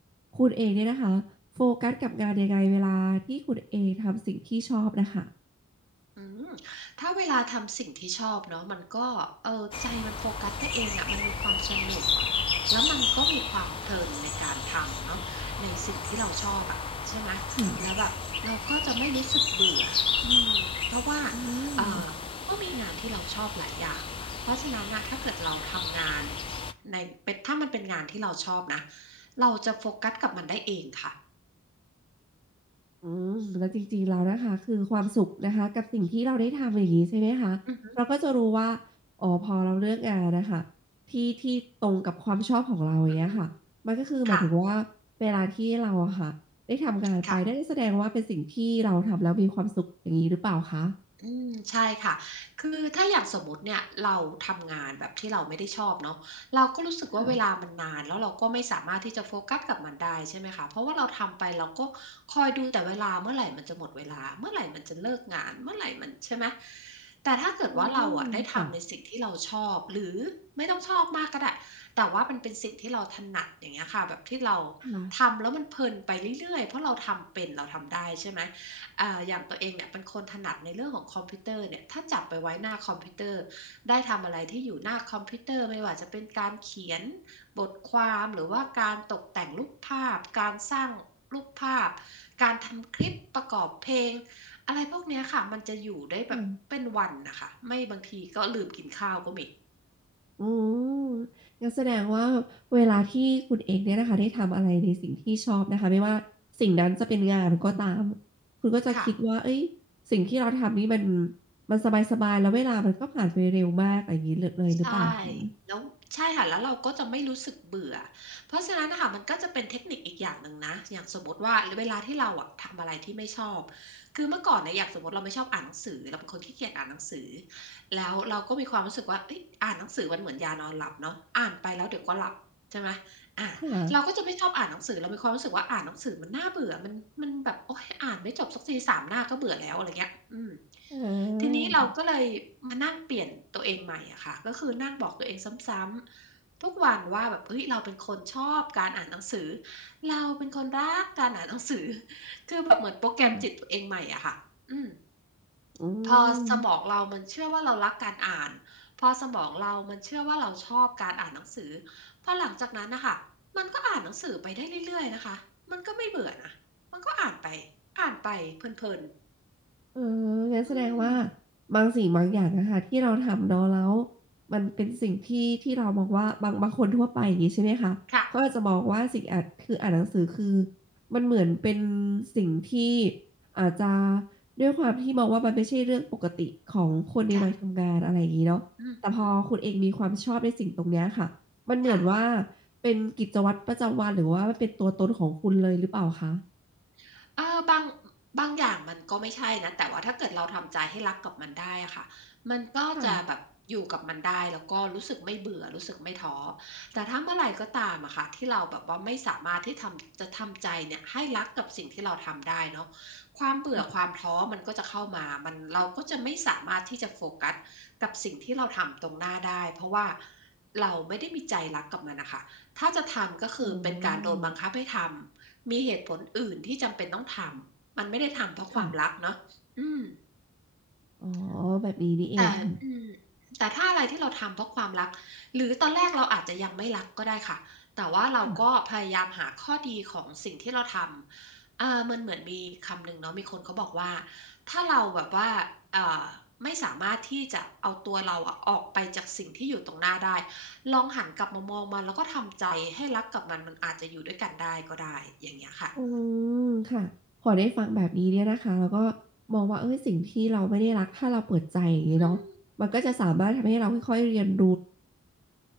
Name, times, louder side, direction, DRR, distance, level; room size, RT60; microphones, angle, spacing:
voice 1, 0.3-1.2 1.6-5.3 17.6-17.8 21.3-22.0 33.0-37.6 38.0-38.8 39.2-40.6 41.1-43.5 43.8-44.8 45.2-46.3 46.7-49.7 50.1-50.9 57.2-57.4 67.7-68.7 74.9-75.1 96.3-96.6 100.4-101.3 101.6-106.2 106.6-108.2 108.6-109.7 110.1-111.3 111.7-115.5 133.6-133.9 140.9-141.7 153.2-153.4 155.8-156.6 170.0-171.3 171.7-174.1 174.5-178.0 178.3-179.4 179.7-180.7 181.1-183.1 183.5-184.2 184.6-188.6 189.0-191.3 191.7-192.5 192.8-196.4 203.0-203.2 223.6-224.5 228.7-228.9 231.2-232.8 238.4-238.6 256.0-257.1 257.4-259.1 259.5-262.4 262.8-264.8, right 1 dB, 20° right, 5 dB, 0.6 m, -26 dB
voice 2, 6.2-16.6 17.1-18.1 18.4-22.2 22.5-24.1 24.5-26.4 26.8-31.1 37.7-38.0 43.1-43.5 44.3-44.5 47.2-47.4 51.2-70.3 70.6-91.0 91.3-93.1 93.5-96.4 96.7-99.5 108.9-109.1 114.8-115.4 115.7-132.3 132.7-146.3 146.6-154.3 154.7-155.0 156.0-163.2 163.5-166.5 167.0-167.6 168.0-169.1 170.7-171.2 178.1-178.3 187.3-187.5 188.8-189.3 191.8-192.0 197.0-197.9 198.3-203.4 203.7-217.9 218.1-220.3 220.7-227.6 228.0-229.4 229.8-230.2 232.4-233.2 233.6-245.7 245.9-255.9 262.2-262.5, right 3 dB, 60° right, 4 dB, 2.0 m, -31 dB
sound 1, 9.7-26.7, left 6 dB, 25° left, 0.5 m, -31 dB
8.4 x 8.3 x 6.4 m, 0.41 s
head